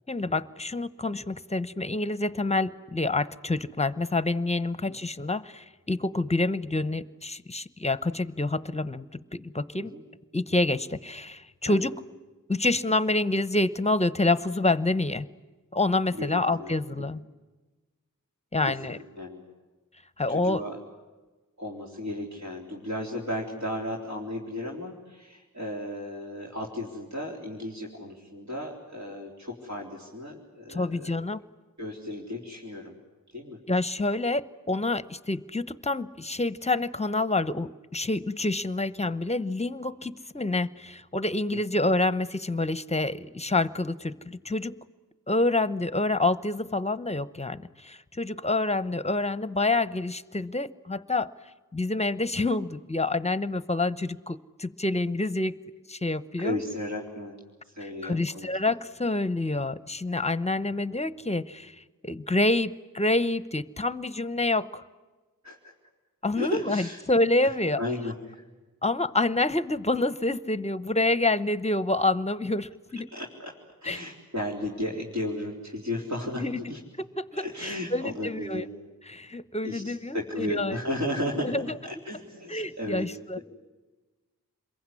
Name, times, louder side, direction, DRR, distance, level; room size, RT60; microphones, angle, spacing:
voice 1, 0.1-9.1 9.3-9.9 10.3-11.9 12.5-15.3 15.7-17.2 18.5-19.0 20.2-20.6 30.7-31.4 33.7-44.7 45.3-51.3 51.7-55.6 55.9-56.6 57.8-61.7 62.0-64.8 66.2-67.8 68.8-73.1 73.8-74.0 76.4-76.6 77.2-78.7 79.1-80.8 81.4-81.7 82.5-83.4, left 2 dB, 20° left, 15 dB, 0.9 m, -27 dB
voice 2, 16.1-17.1 18.6-19.4 20.3-20.8 21.6-31.1 31.8-32.9 33.3-33.6 56.4-57.4 57.6-58.5 65.4-65.7 66.4-67.0 67.8-68.4 73.1-73.6 73.8-76.8 77.3-78.7 79.6-81.6 81.8-83.1, left 1 dB, 55° right, -3 dB, 3.9 m, -34 dB
27.0 x 22.5 x 9.8 m, 1.2 s
wide cardioid pair, 75°, 34 cm